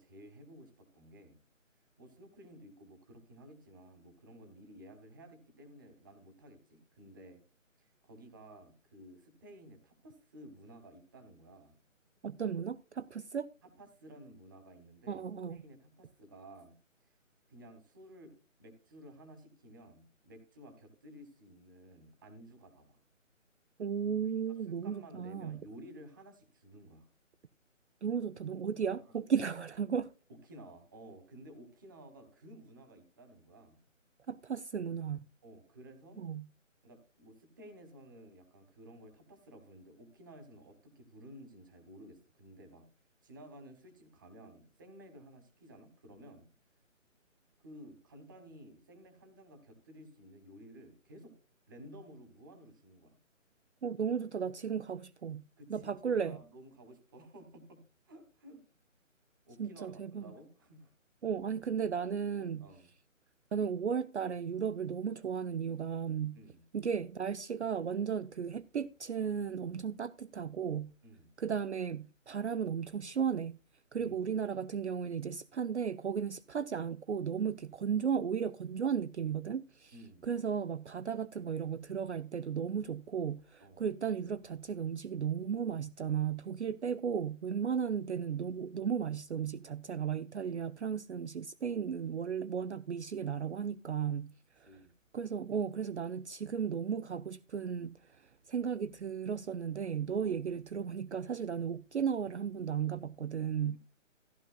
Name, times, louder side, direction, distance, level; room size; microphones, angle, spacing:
voice 1, 0.0-1.4 2.0-7.4 7.8-11.8 13.6-15.2 15.5-17.2 17.5-18.3 18.6-23.0 24.7-27.1 28.9-29.5 30.3-33.8 35.4-36.2 36.8-42.9 43.2-46.5 47.6-51.4 51.7-53.2 55.6-58.6 59.5-60.9 62.6-62.9 66.3-66.6 71.0-71.3 73.9-74.5 79.9-80.3 83.6-83.9 94.6-94.9 100.2-100.4, right 1 dB, 15° right, 1.2 m, -54 dB
voice 2, 12.2-13.5 15.1-15.6 23.8-25.6 28.0-30.1 34.3-35.2 36.2-36.5 53.8-55.4 55.7-56.4 59.6-60.2 61.2-62.6 63.5-66.4 66.7-70.9 71.4-73.6 73.9-79.9 80.2-94.3 94.6-94.7 95.1-98.2 98.5-103.8, right 7 dB, 60° right, 0.5 m, -35 dB
14.5 x 11.0 x 2.2 m
figure-of-eight pair, 165°, 39 cm